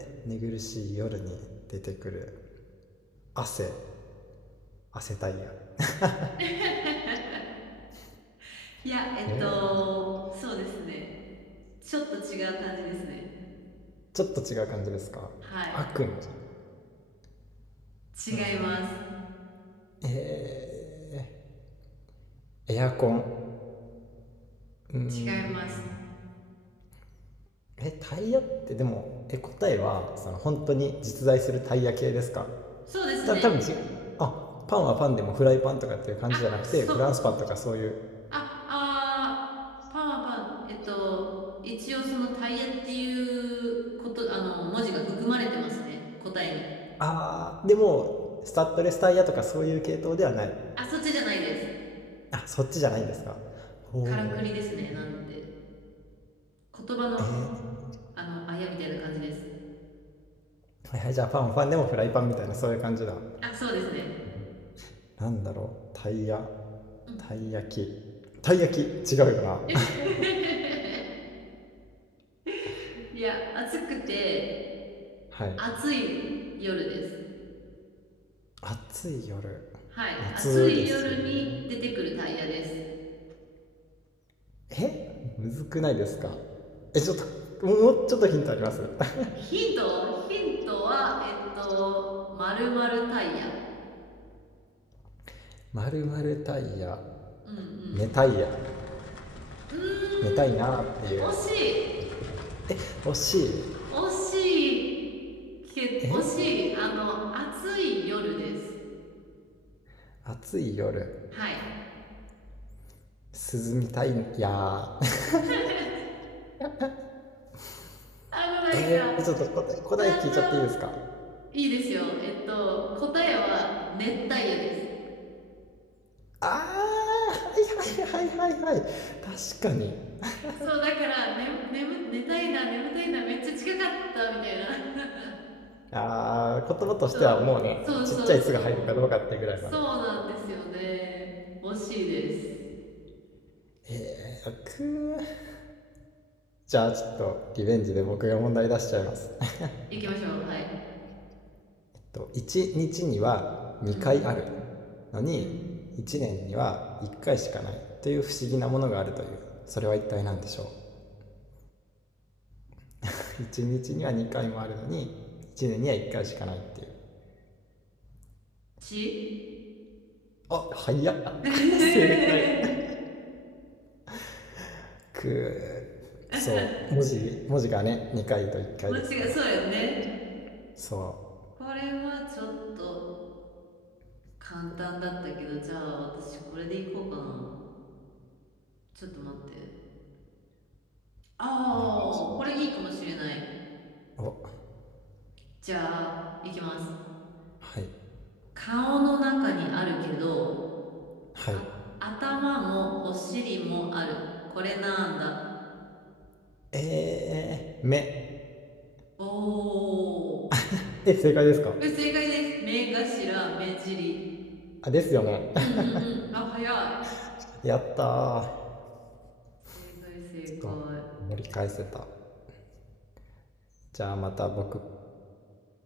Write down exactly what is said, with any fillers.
寝苦しい夜に出てくる汗汗タイヤいやえっとそうですね、ちょっと違う感じですね。ちょっと違う感じですか？はい。悪夢違います。えー、エアコン違います。えタイヤってでもえ答えはその本当に実在するタイヤ系ですか？そうですね。た多分ちあパンはパンでもフライパンとかっていう感じじゃなくてフランスパンとかそういうああパンはパンえっと一応そのタイヤっていうことあの文字が含まれてますね答えに。ああでもスタッドレスタイヤとかそういう系統ではない。あそっちじゃないです。あそっちじゃないんですか？からくりですね。なんで言葉の、えー、あのあやみたいな感じです。はいはい、じゃあパンはパンでもフライパンみたいなそういう感じだ。あそうですね。なんだろうタイヤたい焼きたい焼き違うよないや暑くて、はい、暑い夜です。暑い夜はい、暑い夜に出てくるタイヤです。えむずくないですか？えちょっともうちょっとヒントありますヒントヒントはえっと丸々タイヤ丸々タイヤ、うんうん、寝タイヤ寝たいなっていう。惜しいえ惜しい惜しいけど惜しいあの暑い夜です。暑い夜はい涼みたいやあのなんか、えー、ちょっと答え、答え聞いちゃっていいですか？いいですよ。えっと答えは熱帯夜です。ああはいはいはいはいはい確かにそうだから、ね、眠寝たいな眠たいなめっちゃ近かったみたいなああ言葉としてはもうねそうそうちっちゃい「つ」が入るかどうかってぐらいまで。そうなんですよね。惜しいです。えー、くーじゃあちょっとリベンジで僕が問題出しちゃいますいきましょう。はい。えっといちにちにはにかいあるのに、うん、いちねんにはいっかいしかないという不思議なものがあるという。それは一体何でしょういちにちにはにかいもあるのにいちねんにはいっかいしかないっていう。ちあ早っ正解くそう文字文字がねにかいといっかいです、ね、文字がそうよね。そうこれはちょっと簡単だったけどじゃあ私これでいこうかな。ちょっと待ってああこれいいかもしれない。おじゃあいきます。はい顔の中にあるけど、はい、頭もお尻もあるこれなんだ？えー、目。おーえ、正解ですか？え、正解です。目頭、目尻。あ、ですよね。うんうんうん、あ、早い。やったー。正解正解。盛り返せた。じゃあまた僕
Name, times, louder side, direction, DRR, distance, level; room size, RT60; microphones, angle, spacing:
voice 1, 0.0-1.4 1.7-2.3 3.4-3.8 4.9-5.5 5.8-6.3 7.9-8.1 9.3-9.6 14.1-15.3 15.7-16.3 18.3-18.7 20.0-21.3 22.7-23.3 24.9-25.7 27.8-32.5 33.3-33.8 34.2-34.4 34.7-38.0 47.0-48.1 48.4-50.5 52.3-54.4 57.2-57.5 57.8-57.9 60.8-63.2 64.4-64.5 64.8-64.9 65.2-66.5 67.2-67.9 68.4-70.1 72.8-72.9 75.3-75.6 78.6-79.6 80.2-81.2 81.4-81.6 84.7-85.0 85.4-86.4 86.9-87.3 87.6-89.4 95.3-97.0 97.9-98.6 100.2-101.3 102.3-102.4 102.7-103.7 106.0-106.9 110.3-111.1 113.3-115.6 116.6-117.0 117.5-118.0 118.7-120.9 126.4-130.7 135.9-137.8 138.1-139.8 143.9-145.6 146.7-149.8 152.1-153.5 153.8-154.5 155.1-155.5 156.0-159.4 159.7-160.7 163.0-165.1 165.6-166.9 170.5-172.7 174.1-175.9 176.3-179.0 180.8-181.2 194.2-194.4 197.6-197.9 201.3-201.6 206.7-208.1 210.5-211.8 214.8-216.0 217.0-217.2 217.6-218.6 219.7-219.9 220.6-220.8 221.2-222.1 223.9-224.8, left 1 dB, 15° left, 7 dB, 0.7 m, -28 dB
voice 2, 6.4-7.5 8.4-10.1 10.3-11.1 11.8-13.3 15.4-15.8 18.2-18.9 25.1-25.8 32.9-33.5 36.3-36.5 36.9-37.0 38.3-39.4 39.9-41.3 41.6-46.6 50.8-51.6 54.0-55.5 56.7-57.3 58.2-59.3 63.4-64.1 67.1-67.2 69.7-71.1 72.5-74.5 75.6-76.2 76.6-77.1 79.9-82.7 89.5-92.1 92.3-93.5 97.4-98.0 99.7-100.4 101.2-101.8 103.9-104.8 105.7-108.6 111.3-111.6 115.5-115.9 118.3-119.1 120.0-120.6 121.5-124.8 127.9-128.0 130.3-135.4 137.1-137.5 137.9-139.1 139.7-141.3 141.6-142.4 149.9-150.7 153.9-154.1 155.3-155.7 168.8-169.1 171.4-172.8 176.3-176.7 178.9-180.0 181.6-183.0 184.4-187.5 189.0-189.7 191.4-193.4 195.6-196.1 196.4-196.8 198.6-200.5 201.5-201.6 202.0-204.2 204.5-205.3 209.2-210.5 211.8-214.2 215.6-217.0 219.7-221.0, right 1 dB, 70° right, -1 dB, 3.7 m, -29 dB
sound 1, 97.9-104.0, left 1 dB, 55° left, 1.9 m, -42 dB
29.0 x 16.0 x 5.7 m, 2.3 s
head